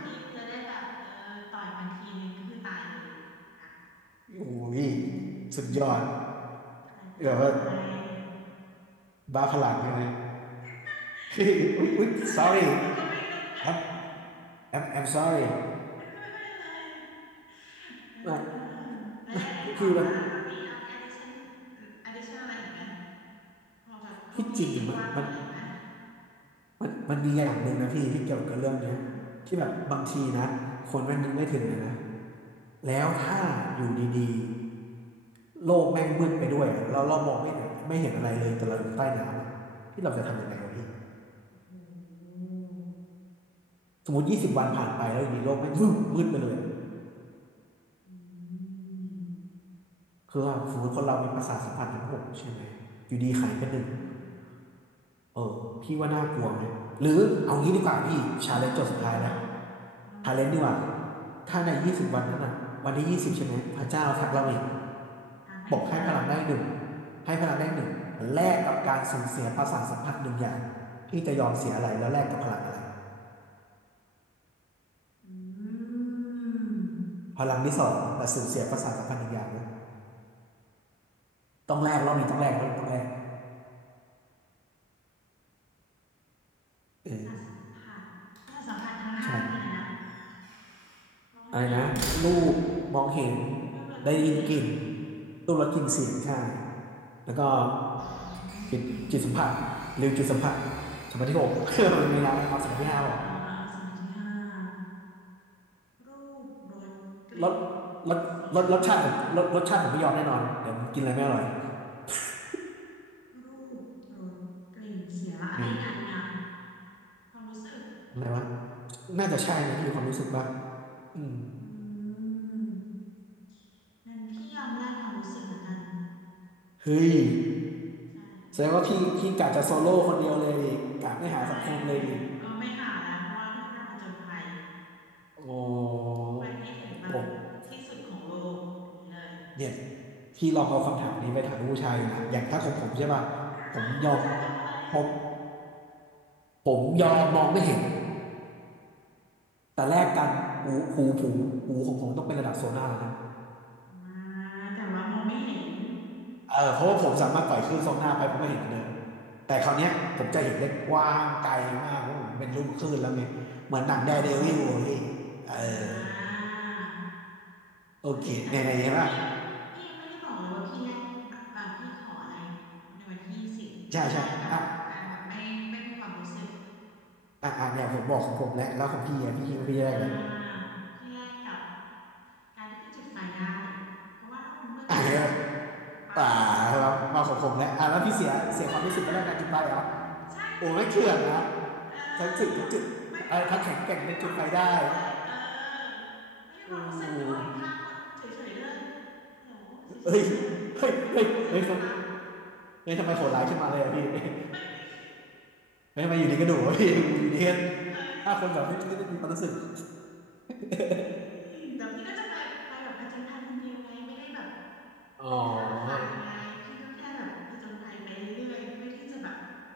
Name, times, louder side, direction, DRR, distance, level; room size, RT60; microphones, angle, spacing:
voice 1, 0.0-3.2 3.6-3.7 4.8-5.9 6.9-8.2 10.6-11.5 11.8-14.3 15.2-15.5 16.0-17.0 17.5-21.5 21.8-22.9 23.8-25.8 28.8-29.3 29.6-29.9 41.5-42.9 48.1-49.3 53.9-54.2 58.4-59.4 60.0-60.6 61.5-62.0 64.2-64.6 65.5-66.3 67.5-67.9 75.2-77.1 87.1-88.1 88.5-89.9 91.3-92.1 93.7-94.7 98.0-99.2 102.6-104.7 106.0-106.9 107.3-107.6 108.4-108.9 113.3-114.5 114.7-116.3 117.3-117.9 121.5-122.8 123.5-123.6 124.0-126.0 128.1-128.5 129.8-130.2 131.4-134.6 136.4-137.2 137.7-138.6 138.9-139.5 143.5-144.9 149.8-150.3 153.9-156.0 160.3-160.7 163.8-164.6 165.5-167.0 168.1-168.6 169.0-169.3 169.7-172.5 172.8-174.5 174.9-176.5 179.4-180.7 181.0-181.7 182.5-183.7 184.2-185.2 185.9-186.3 188.5-189.4 190.3-191.1 191.9-192.8 193.1-196.1 196.5-198.9 199.4-200.5 200.9-202.0 202.9-203.4 204.5-205.2 207.4-207.6 207.8-208.8 210.8-214.5 215.3-219.4, left 1 dB, 70° left, -4 dB, 1.3 m, -38 dB
voice 2, 4.3-5.1 5.5-6.1 7.2-7.6 9.3-10.2 11.3-12.8 13.6-13.8 14.7-15.6 18.2-18.5 19.3-20.1 24.4-25.3 26.8-29.0 29.5-32.0 32.8-34.5 35.6-39.5 40.0-40.9 44.1-46.6 50.3-52.7 53.1-53.9 55.4-56.7 57.0-59.3 60.2-60.8 61.5-62.6 62.8-64.6 65.7-66.6 67.3-67.9 68.2-70.6 71.1-72.9 77.4-79.6 81.7-83.1 87.0-87.3 89.3-89.4 91.5-92.5 92.9-93.7 94.0-94.8 95.5-96.6 97.3-97.8 98.7-99.7 100.0-100.7 101.1-103.2 107.3-107.6 108.0-111.5 112.1-112.3 115.6-115.8 118.1-118.5 119.1-120.5 121.1-121.5 126.8-127.4 128.5-132.2 135.4-136.5 137.1-137.3 139.6-139.8 140.4-143.4 143.7-144.4 144.9-145.1 146.7-147.9 149.8-153.2 156.5-158.9 159.5-165.0 165.4-166.1 168.0-169.2 173.9-174.7 175.0-175.2 177.4-180.1 184.9-185.3 186.2-190.0 190.6-191.5 192.2-192.8 193.3-195.0 196.7-197.5 200.0-200.4 200.8-201.8 202.9-204.5 206.0-207.8 208.3-209.6 210.6-211.1 215.2-216.1, right 2 dB, 30° right, 2 dB, 0.5 m, -27 dB
sound 1, 88.3-89.1 90.0-91.1 91.7-92.8, right 1 dB, 60° right, 1.1 m, -38 dB
sound 2, 98.0-102.9, right 2 dB, 80° right, 0.8 m, -45 dB
Bass guitar, 188.4-192.6, right 2 dB, 25° left, 1.3 m, -45 dB
6.2 x 5.6 x 4.4 m, 2.4 s
head